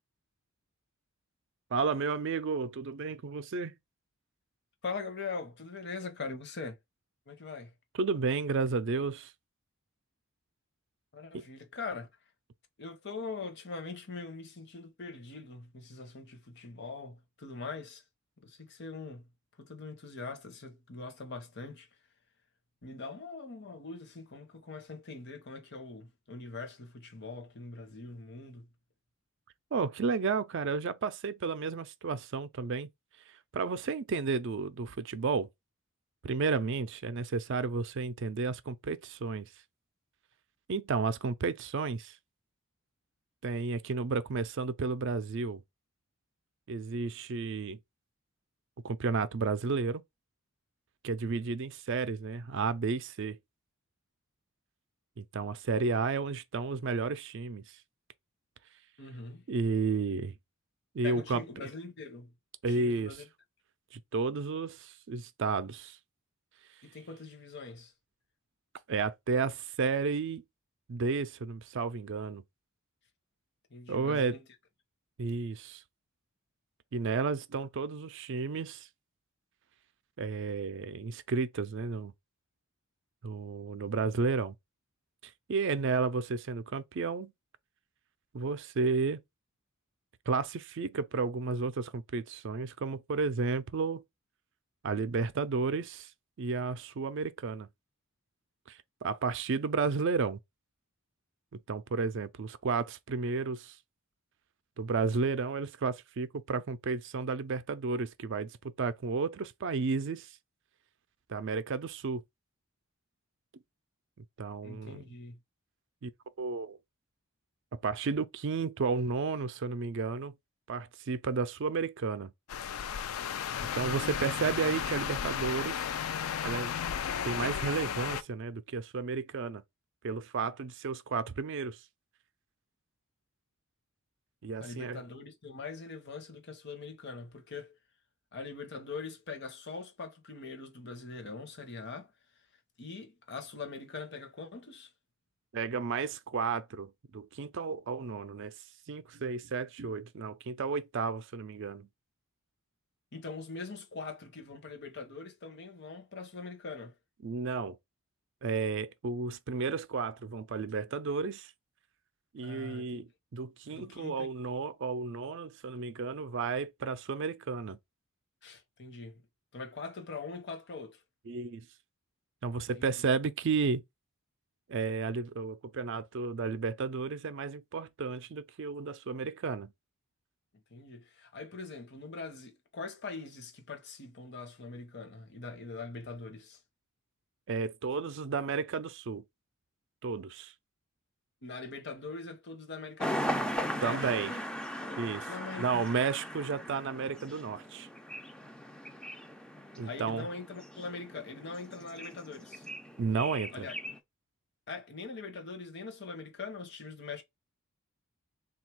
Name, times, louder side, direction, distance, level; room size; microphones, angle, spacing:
voice 1, 1.7-3.8 7.9-9.3 11.3-11.5 29.7-32.9 33.3-35.5 36.2-39.5 40.7-42.2 43.4-45.6 46.7-47.8 48.8-50.0 51.0-53.4 55.2-57.8 59.5-60.3 60.9-61.4 62.6-63.2 63.9-66.0 68.9-70.4 70.9-72.4 73.9-74.4 75.2-75.8 76.9-78.9 80.2-82.1 83.2-84.6 85.2-87.3 88.3-89.2 90.3-94.0 94.8-96.1 96.4-97.7 98.7-100.4 101.5-103.8 104.8-110.3 111.3-112.2 114.2-115.1 116.0-116.1 116.4-116.8 117.8-120.3 120.7-122.3 123.7-125.8 126.4-126.7 127.2-129.6 130.0-131.8 134.4-135.0 145.5-148.6 148.9-151.9 157.2-157.8 158.4-161.5 162.3-167.8 171.3-171.7 172.4-173.8 174.7-179.7 187.5-189.2 190.0-190.5 193.8-194.4 195.0-197.9 199.8-200.3 203.0-203.7, right 4 dB, 60° right, 0.4 m, -32 dB
voice 2, 4.8-6.8 7.3-7.7 11.1-12.1 12.8-18.0 18.4-19.3 19.6-21.9 22.8-28.7 59.0-59.4 61.0-62.3 62.7-63.2 66.8-67.9 73.7-74.4 114.6-115.4 134.6-137.8 138.3-142.1 142.8-144.9 153.1-156.9 162.4-162.9 163.7-164.3 168.4-169.2 169.5-171.0 172.6-172.9 180.7-186.6 191.4-194.4 194.8-195.0 195.3-195.8 199.8-202.7 203.5-203.7 204.7-207.2, left 4 dB, 50° left, 0.8 m, -42 dB
sound 1, 122.5-128.2, left 8 dB, 75° left, 0.4 m, -34 dB
sound 2, 193.0-204.0, equal, 5° left, 0.4 m, -39 dB
3.6 x 2.4 x 4.5 m
head